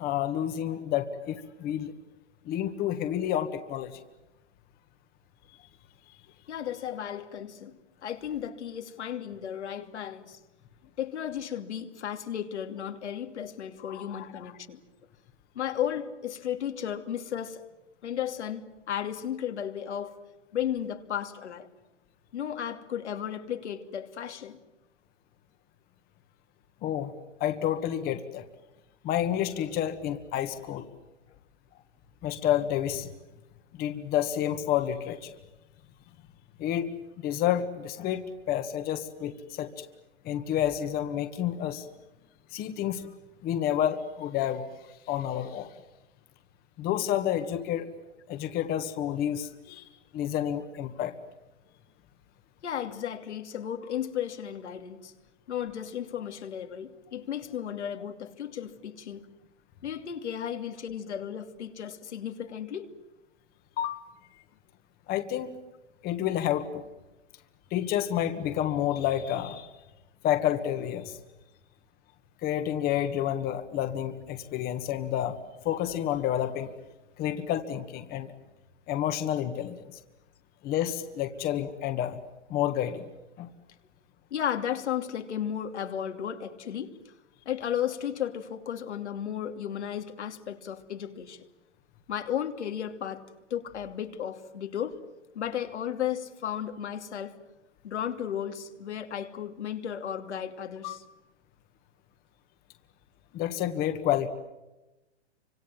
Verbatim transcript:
uh, losing that if we lean too heavily on technology. Yeah, that's a valid concern. I think the key is finding the right balance. Technology should be facilitator, not a replacement for human connection. My old history teacher, missus Anderson, had this incredible way of bringing the past alive. No app could ever replicate that fashion. Oh, I totally get that. My English teacher in high school, mister Davis, did the same for literature. He deserved discrete passages with such enthusiasm, making us see things we never would have on our own. Those are the educate, educators who leaves listening impact. Yeah, exactly. It's about inspiration and guidance, not just information delivery. It makes me wonder about the future of teaching. Do you think A I will change the role of teachers significantly? I think it will have to. Teachers might become more like uh, facultarians, creating A I-driven learning experience and uh, focusing on developing critical thinking and emotional intelligence, less lecturing and uh, more guiding. Yeah, that sounds like a more evolved role actually. It allows teacher to focus on the more humanized aspects of education. My own career path took a bit of detour, but I always found myself drawn to roles where I could mentor or guide others. That's a great quality.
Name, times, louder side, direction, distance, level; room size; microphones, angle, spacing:
voice 1, 0.0-1.9 2.5-4.0 13.8-14.5 26.8-27.1 27.4-28.4 29.0-30.9 32.2-33.1 33.8-35.4 36.6-36.9 37.2-39.8 40.2-41.9 42.5-43.0 43.4-44.6 45.1-45.7 46.8-47.9 48.3-49.8 50.1-51.1 63.8-64.0 65.1-65.5 66.0-66.8 67.7-69.7 70.2-71.2 72.4-75.4 75.6-76.7 77.2-78.3 78.9-79.9 80.6-82.2 82.5-83.1 83.4-83.5 100.8-101.0 103.3-104.3, left 11 dB, 25° left, 1.8 m, -29 dB
voice 2, 6.5-10.4 11.0-14.8 15.5-17.6 18.0-20.2 20.5-21.7 22.3-24.6 52.6-55.1 55.5-59.2 59.8-62.9 84.3-87.1 87.4-91.4 92.1-95.0 95.3-97.4 97.8-101.0, left 9 dB, 70° left, 2.8 m, -34 dB
29.5 x 26.0 x 7.6 m
hypercardioid pair, 130°, 35 cm